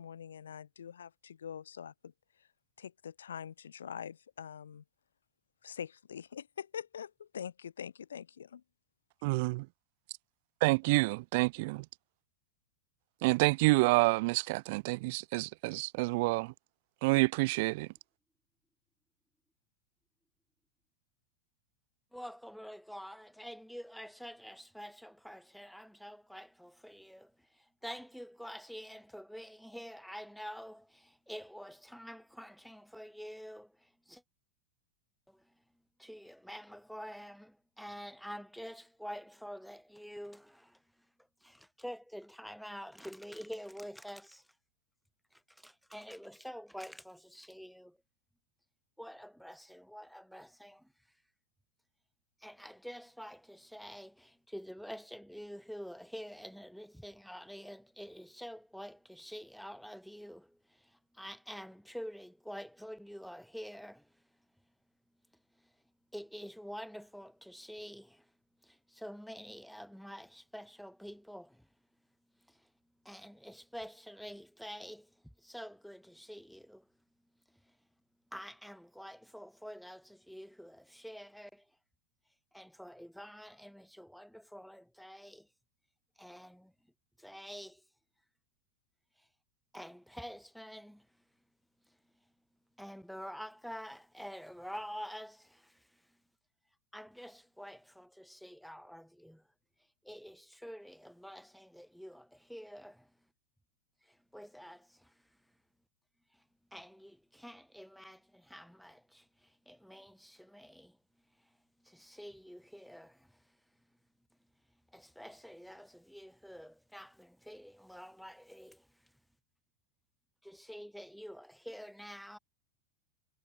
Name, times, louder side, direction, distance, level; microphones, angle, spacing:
voice 1, 0.0-2.1 2.4-2.5 2.8-4.8 5.6-8.6, left 8 dB, 65° left, 0.8 m, -44 dB
voice 2, 9.2-9.7 10.6-11.9 13.2-16.5 17.0-17.9, right 25 dB, 50° right, 0.3 m, -28 dB
voice 3, 22.1-34.2 35.3-35.4 36.0-40.8 41.4-44.4 45.3-48.0 49.0-50.9 52.4-64.1 66.1-68.2 68.6-71.7 72.5-72.6 73.0-76.8 78.3-81.6 82.5-85.5 86.2-86.7 87.2-87.8 89.7-91.1 92.8-95.8 96.9-99.4 100.0-103.1 104.1-105.1 106.7-111.0 111.8-113.4 114.9-118.9 120.4-122.4, equal, ahead, 0.7 m, -48 dB
figure-of-eight pair, 90°, 0 cm